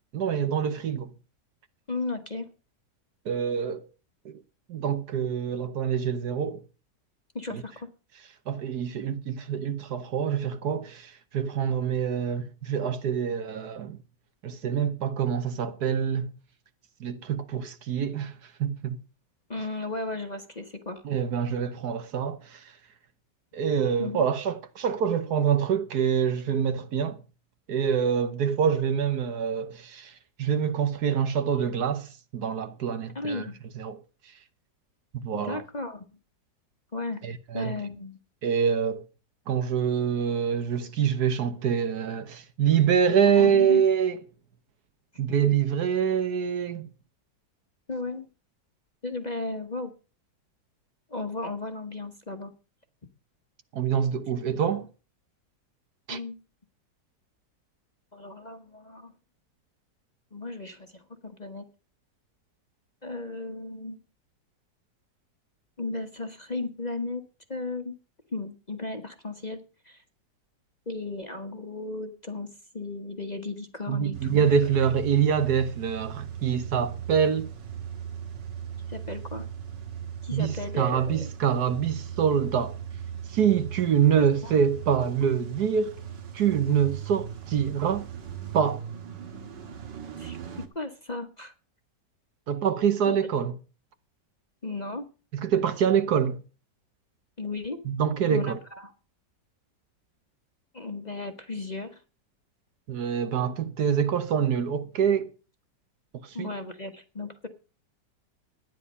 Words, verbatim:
Non, mais dans le frigo. Hmm, ok. Euh, donc, euh, la planète G zéro. Et tu vas faire quoi? Enfin, il fait, ul- il fait ultra froid. Je vais faire quoi? Je vais prendre mes. euh, je vais acheter des. euh, je sais même pas comment ça s'appelle. C'est les trucs pour skier. Hmm, ouais, ouais, je vois ce que c'est quoi. Et ben, je vais prendre ça. Et euh, voilà, chaque, chaque fois, je vais prendre un truc et je vais me mettre bien. Et euh, des fois, je vais même. euh, je vais me construire un château de glace dans la Ah planète euh, oui, G zéro. Voilà. d'accord. Ouais. Et, euh, Euh, et, euh, quand je, je skie, je vais chanter euh, Libéré, délivré. ouais. Eh ben, wow. On voit, on voit l'ambiance là-bas. Ambiance de ouf. Et toi? Hmm. Alors là, moi, moi, je vais choisir quoi comme planète? Euh, ben, ça serait une planète, euh, une planète arc-en-ciel. Et en gros, dans ces... ben, il y a des licornes et Il y a tout. des fleurs, il y a des fleurs qui s'appellent Qui s'appelle quoi? Qui s'appelle... Biscarabis, euh, scarabis, soldat. Si tu ne sais pas le dire, tu ne sortiras pas. c'est quoi ça? T'as pas appris ça à l'école? Non? Est-ce que t'es parti à l'école? Oui? Dans quelle On a école? pas. Ben, plusieurs. Eh ben, toutes tes écoles sont nulles. Ok, poursuis. Ouais, bref, n'importe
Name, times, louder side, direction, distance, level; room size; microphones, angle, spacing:
voice 1, 0.1-1.1 3.2-3.9 4.2-4.4 4.7-6.6 7.5-7.6 8.5-14.0 14.4-16.3 17.0-19.0 21.0-22.7 23.5-27.2 27.7-33.5 33.7-34.0 35.1-35.6 37.2-37.7 38.4-39.0 39.5-44.2 45.2-46.9 53.7-54.8 56.1-56.2 73.9-77.5 80.3-82.8 83.3-86.0 86.3-88.1 88.5-88.8 92.5-93.5 95.3-96.4 97.9-98.6 102.9-105.3 106.2-106.5, right 7 dB, 65° right, 1.5 m, -25 dB
voice 2, 1.9-2.5 7.3-7.9 19.5-21.0 24.0-24.2 33.1-33.5 35.4-36.0 36.9-37.2 37.5-38.2 43.3-43.8 47.9-48.3 49.0-49.9 51.1-52.5 56.1-56.4 58.1-59.1 60.3-61.6 63.0-64.0 65.8-67.2 67.5-68.0 68.3-69.6 69.8-70.0 70.9-72.5 72.7-74.4 78.9-79.5 80.2-81.3 84.2-84.5 90.2-90.4 90.7-91.5 93.0-93.3 94.6-95.0 97.4-97.8 98.3-98.9 100.7-102.0 106.3-107.5, left 3 dB, 25° left, 1.1 m, -35 dB
Car / Engine starting / Idling, 74.1-90.7, right 8 dB, 80° right, 2.2 m, -38 dB
12.5 x 9.9 x 5.5 m
omnidirectional pair, 1.9 m